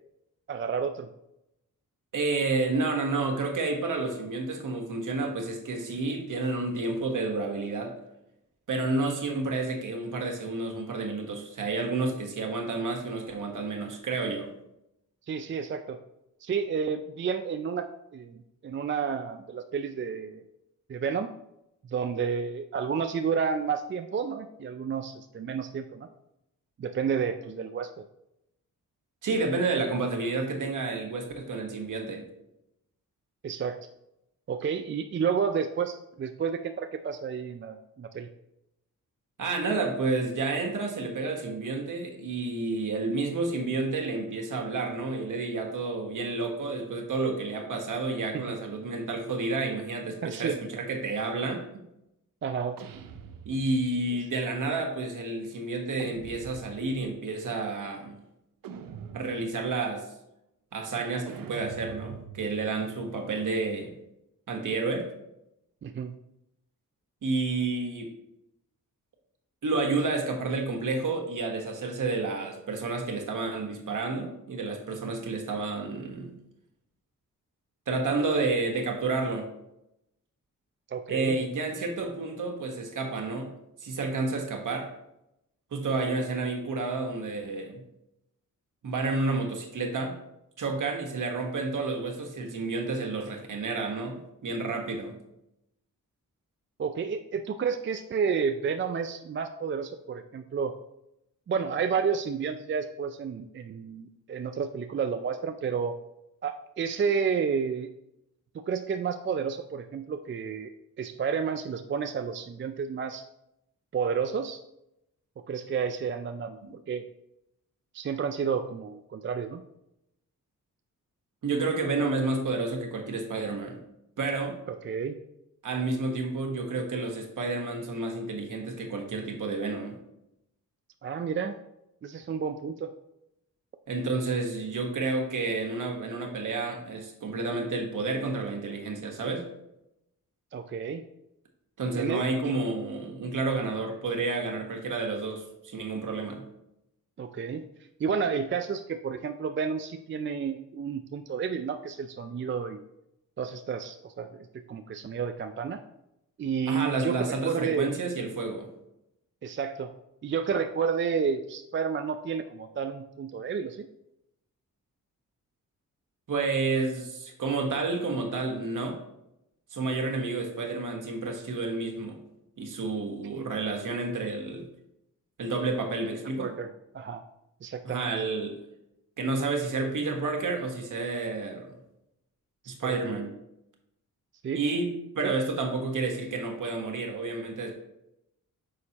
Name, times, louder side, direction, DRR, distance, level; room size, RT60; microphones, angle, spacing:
voice 1, 0.5-1.1 15.3-16.0 16.4-17.8 18.1-20.4 20.9-21.3 21.8-26.1 26.8-27.9 33.4-33.8 34.5-38.3 48.3-48.4 50.2-50.6 52.4-52.8 65.8-66.1 80.9-81.4 96.8-100.7 101.5-106.0 106.4-107.9 108.5-110.7 111.0-113.2 113.9-114.6 115.5-116.6 116.9-117.1 117.9-119.6 124.7-125.2 131.0-131.5 132.0-132.9 140.5-141.0 142.0-142.3 147.2-147.6 148.0-152.8 153.4-155.8 156.4-157.9 159.4-159.9 160.2-163.9 173.4-173.5 176.4-177.2 177.6-178.1 182.6-183.1 184.4-184.6 185.2-185.4, right 6 dB, 35° right, 7 dB, 0.4 m, -31 dB
voice 2, 2.1-7.9 8.7-14.5 29.2-32.3 39.4-51.8 53.4-58.2 59.1-60.0 60.7-63.9 64.5-65.1 67.2-68.1 69.6-76.3 77.9-79.5 81.1-83.5 83.8-84.9 85.7-87.8 88.8-90.2 90.6-95.2 116.6-116.7 121.4-123.8 124.2-124.6 125.6-129.9 133.9-139.4 141.8-146.4 156.7-158.7 166.3-169.0 169.7-172.2 172.6-174.7 175.4-176.5 177.8-178.5 179.2-181.7 182.7-183.3 184.5-187.7, right 3 dB, 65° right, 3 dB, 1.3 m, -30 dB
sound 1, 52.8-54.1 56.0-57.1 58.6-59.7 61.3-63.9, right 7 dB, 85° right, 0.6 m, -45 dB
6.4 x 5.2 x 2.9 m, 0.84 s
cardioid pair, 70°, 33 cm